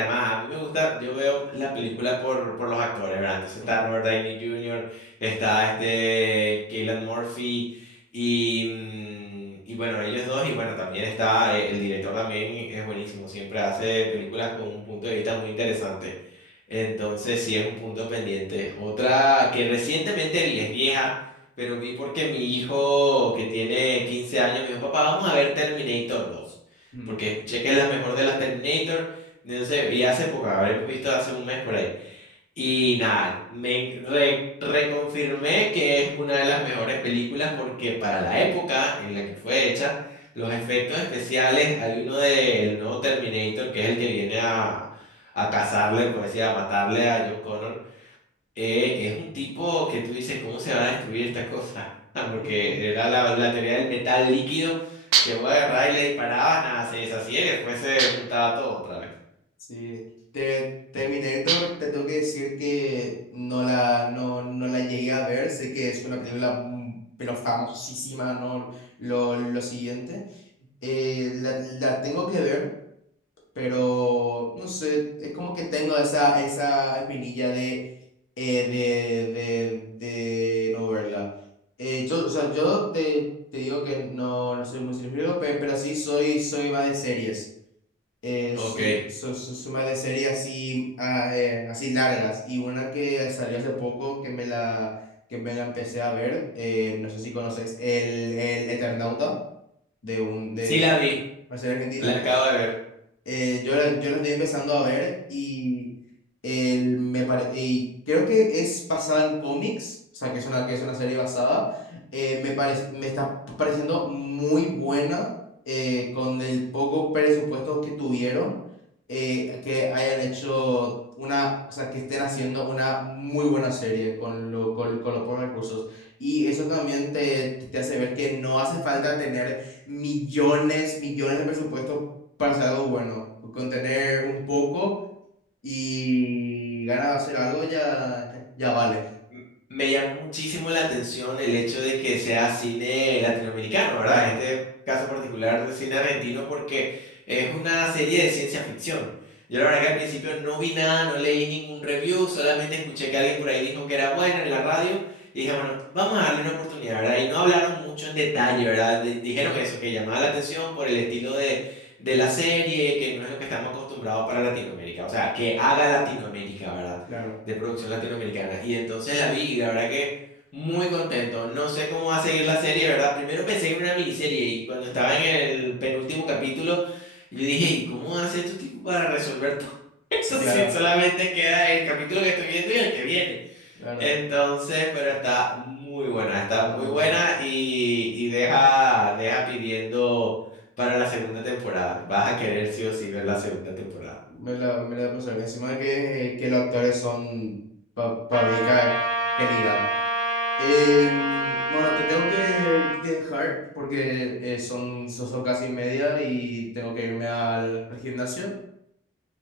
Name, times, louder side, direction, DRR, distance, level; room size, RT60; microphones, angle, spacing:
voice 1, 0.0-16.1 16.7-21.1 21.6-26.4 27.1-29.0 29.4-32.3 32.6-34.3 34.6-44.8 45.3-47.7 48.6-51.9 52.1-59.1 88.5-89.0 100.7-101.2 102.0-102.7 139.7-144.6 144.9-149.0 149.5-155.0 155.3-166.9 167.4-170.1 170.5-179.7 180.3-183.7 184.0-190.3 190.8-194.1, equal, 40° left, -4 dB, 0.6 m, -25 dB
voice 2, 52.4-52.7 59.7-60.0 60.3-68.7 69.0-70.2 70.8-72.7 73.6-77.8 78.4-81.3 81.8-87.4 88.2-88.9 89.2-94.9 95.3-99.4 100.0-100.8 101.5-102.3 103.3-105.9 106.4-113.3 113.6-115.3 115.7-118.6 119.1-132.0 132.4-135.0 135.6-139.0 144.0-144.3 159.4-159.5 167.1-167.3 174.9-175.1 180.4-180.7 183.8-184.1 186.7-187.2 192.5-192.6 194.3-197.5 198.0-198.9 199.4-199.8 200.6-208.6, left 1 dB, 75° left, -2 dB, 0.8 m, -26 dB
sound 1, 55.1-55.6 58.0-58.4 61.5-61.9, right 6 dB, 85° right, 0.3 m, -24 dB
Trumpet, 198.3-203.0, right 2 dB, 20° right, 0.4 m, -26 dB
3.0 x 2.0 x 3.1 m, 0.73 s
head